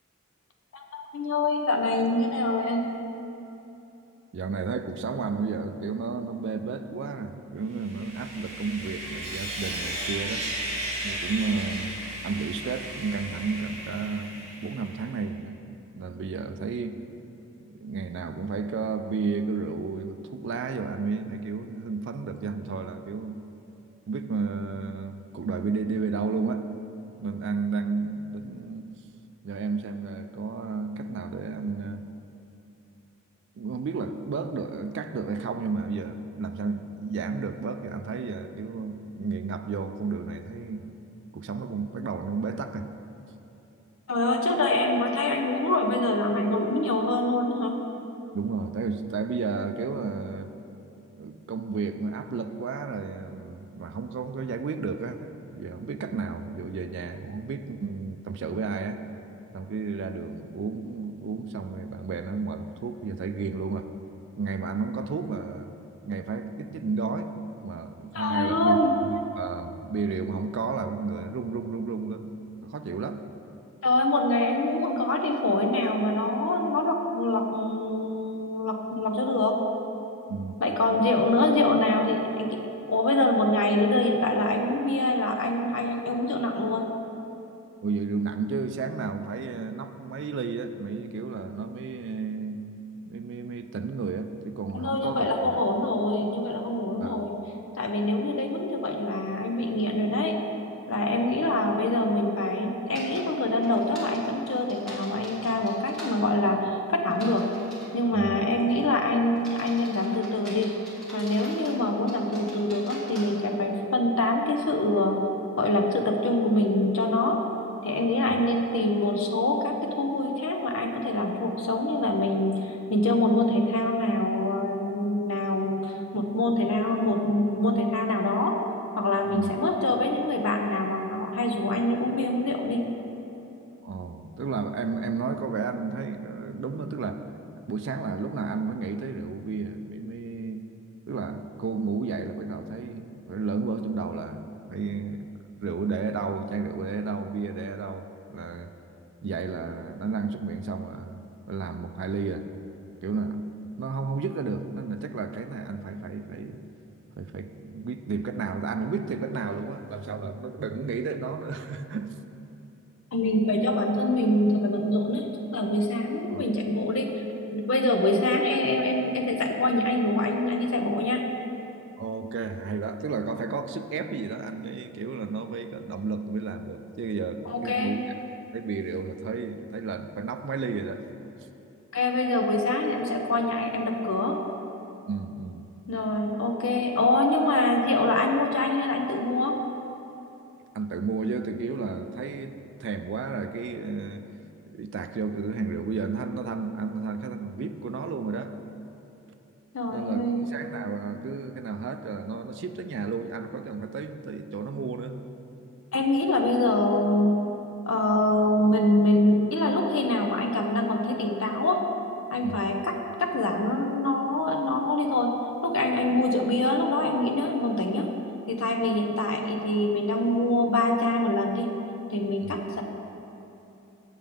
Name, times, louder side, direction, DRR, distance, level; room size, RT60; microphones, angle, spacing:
voice 1, 0.7-2.9 44.1-47.8 68.1-68.9 73.8-79.6 80.6-82.6 82.9-86.9 94.7-97.4 97.7-100.4 100.9-107.5 107.9-110.8 111.1-115.2 115.6-117.4 117.8-128.6 129.0-132.9 163.1-167.1 167.5-171.3 177.5-178.0 181.9-184.4 185.9-189.5 199.7-200.5 205.9-207.3 207.9-211.8 212.3-212.9 213.2-215.3 215.6-218.1 218.5-221.7 222.1-222.8, left 2 dB, 70° left, 3 dB, 0.7 m, -25 dB
voice 2, 4.3-10.4 11.0-15.6 16.0-17.0 17.6-23.4 24.1-26.7 27.2-28.9 29.4-32.0 33.6-40.9 41.3-42.9 48.3-50.5 51.1-59.0 59.5-63.9 64.4-65.7 66.1-72.3 72.6-73.2 80.3-80.5 87.8-92.6 93.0-95.6 97.0-97.3 108.1-108.4 118.3-118.5 129.3-129.5 133.8-137.2 137.7-140.6 141.1-145.3 145.6-148.7 149.2-151.2 151.5-152.5 153.0-153.5 153.8-156.6 157.2-162.2 166.3-166.4 172.0-178.1 178.5-181.1 185.1-185.7 190.7-192.5 192.8-194.2 194.7-198.5 199.8-205.2 212.4-212.7 222.4-222.6, right 4 dB, 55° right, 10 dB, 0.3 m, -32 dB
Sawing, 7.7-15.2, right 1 dB, 30° right, 1.5 m, -35 dB
Computer Keyboard, 103.0-103.2 103.6-106.1 107.1-107.9 108.5-108.8 109.4-111.8 112.1-113.2, equal, ahead, 1.4 m, -43 dB
7.5 x 7.3 x 3.5 m, 2.9 s
head